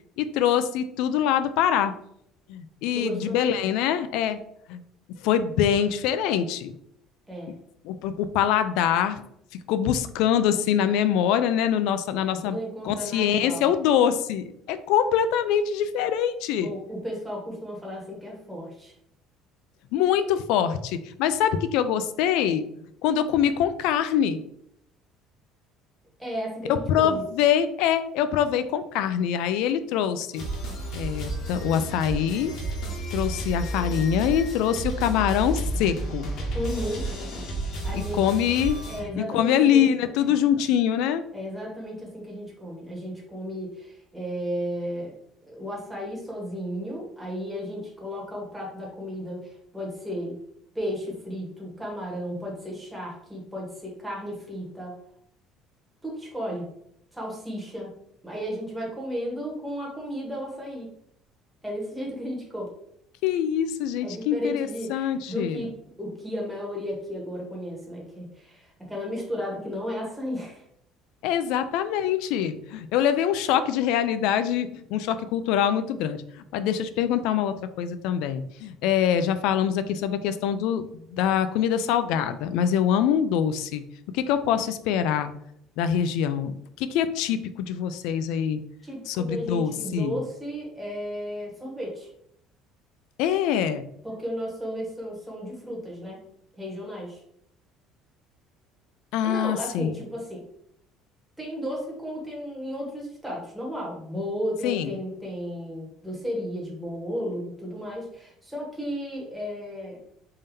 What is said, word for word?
e trouxe tudo lá do Pará. E de Belém, né? É, foi bem diferente. É. O, o paladar ficou buscando assim na memória, né? No nossa, na nossa consciência, o doce. É completamente diferente. O, o pessoal costuma falar assim que é forte. Muito forte. Mas sabe o que, que eu gostei? Quando eu comi com carne. É, assim eu provei, é, eu provei com carne. Aí ele trouxe é, o açaí, trouxe a farinha e trouxe o camarão seco. Uhum. E come, é e come ali, né? Tudo juntinho, né? É exatamente assim que a gente come. A gente come é, o açaí sozinho, aí a gente coloca o prato da comida, pode ser peixe frito, camarão, pode ser charque, pode ser carne frita, tu que escolhe, salsicha. Aí a gente vai comendo com a comida o açaí. É desse jeito que a gente come. Que isso, gente, é que interessante. De, do que, o que a maioria aqui agora conhece, né? Que é aquela misturada que não é açaí. Exatamente. Eu levei um choque de realidade, um choque cultural muito grande. Mas deixa eu te perguntar uma outra coisa também. É, já falamos aqui sobre a questão do, da comida salgada, mas eu amo um doce. O que, que eu posso esperar da região? O que, que é típico de vocês aí típico sobre doce? Doce é sorvete. É. Porque os nossos sorvetes são, são de frutas, né? Regionais. Ah, não, assim, sim. Tipo assim, tem doce como tem em outros estados, normal. Bolo, tem, tem, tem doceria de bolo e tudo mais. Só que é,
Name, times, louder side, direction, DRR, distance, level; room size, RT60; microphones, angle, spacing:
voice 1, 0.2-1.9 2.5-4.4 4.7-4.8 5.2-6.7 7.8-9.2 9.7-12.6 12.8-16.7 19.9-22.6 23.0-24.4 26.7-30.4 30.9-32.5 33.1-36.3 37.9-38.8 39.1-41.2 63.2-65.6 71.2-76.2 76.5-83.8 84.1-85.3 85.8-88.6 89.1-90.2 93.2-93.8 99.1-99.9 104.6-104.9, left 9 dB, 75° left, 11 dB, 0.3 m, -24 dB
voice 2, 2.9-3.4 7.3-7.5 12.2-13.7 16.6-18.9 26.2-27.2 36.5-37.0 37.8-38.2 38.9-40.0 41.3-45.1 45.4-50.4 50.7-55.0 56.0-56.7 57.1-57.9 58.2-60.9 61.6-62.7 64.0-65.7 66.0-70.6 88.8-92.1 94.0-96.2 96.6-97.2 99.2-100.4 101.4-110.0, equal, 5° right, -3 dB, 1.0 m, -34 dB
sound 1, 30.3-39.0, right 1 dB, 50° left, 1.0 m, -31 dB
3.6 x 2.7 x 3.3 m, 0.73 s
cardioid pair, 160°, 0 cm